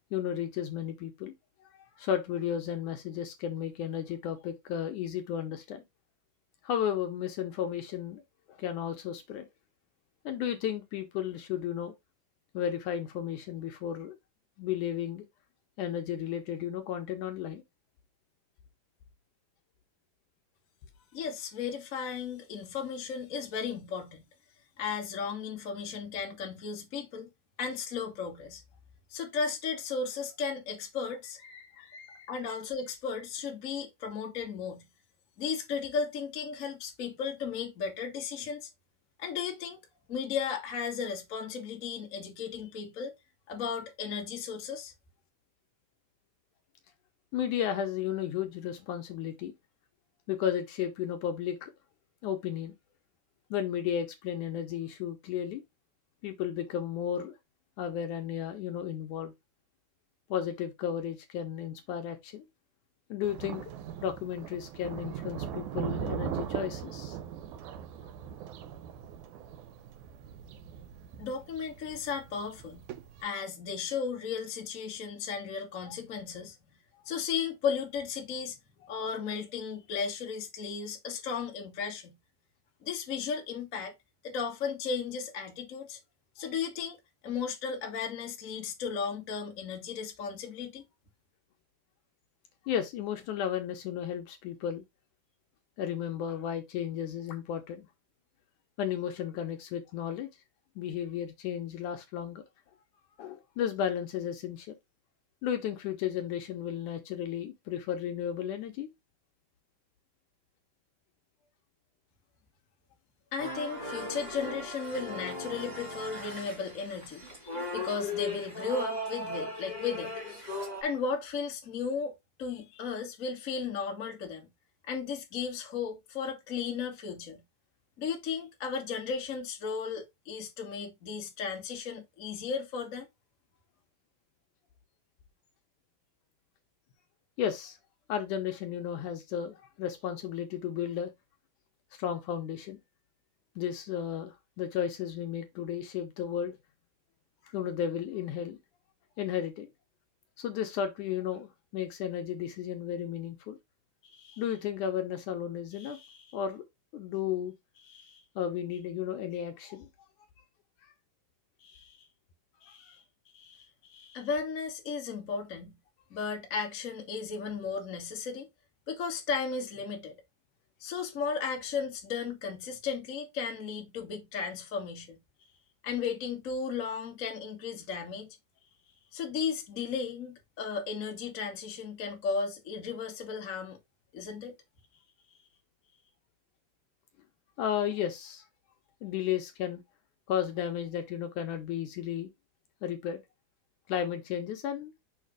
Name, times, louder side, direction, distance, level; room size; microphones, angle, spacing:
voice 1, 0.1-1.3 2.0-5.8 6.6-8.2 8.5-9.5 10.3-11.9 12.5-14.2 14.6-15.3 15.8-17.6 31.4-32.6 47.3-49.5 50.3-51.7 52.2-52.7 53.5-55.6 56.2-57.3 57.8-59.3 60.3-62.5 63.1-63.6 64.0-67.2 75.9-76.0 92.7-94.8 95.8-97.9 98.8-100.3 100.8-102.4 103.2-104.7 105.4-108.9 137.4-137.8 138.1-141.1 142.0-142.8 143.6-146.6 147.4-148.6 149.2-149.7 150.4-153.6 154.1-156.6 156.9-159.9 161.6-162.0 162.6-163.0 163.3-164.2 187.6-188.4 189.0-189.8 190.3-192.3 192.8-193.2 193.9-194.9, left 9 dB, 70° left, 2.0 m, -34 dB
voice 2, 21.1-24.2 24.8-27.3 27.6-28.6 29.1-31.4 32.3-34.9 35.4-38.7 39.2-39.8 40.1-43.1 43.5-44.9 71.2-72.8 73.2-76.5 77.0-78.6 78.9-82.1 82.8-83.9 84.2-86.0 86.3-87.0 87.2-90.8 113.3-117.2 117.7-120.2 120.8-122.1 122.4-124.5 124.9-127.4 128.0-133.1 164.1-165.7 166.1-168.5 168.9-170.1 170.8-175.2 175.8-178.4 179.1-183.8 184.1-184.5, left 6 dB, 45° left, 1.0 m, -35 dB
Thunder, 63.2-73.2, right 9 dB, 75° right, 1.8 m, -40 dB
sound 1, 113.4-120.8, left 2 dB, 20° right, 1.0 m, -38 dB
6.6 x 3.1 x 4.8 m
omnidirectional pair, 4.1 m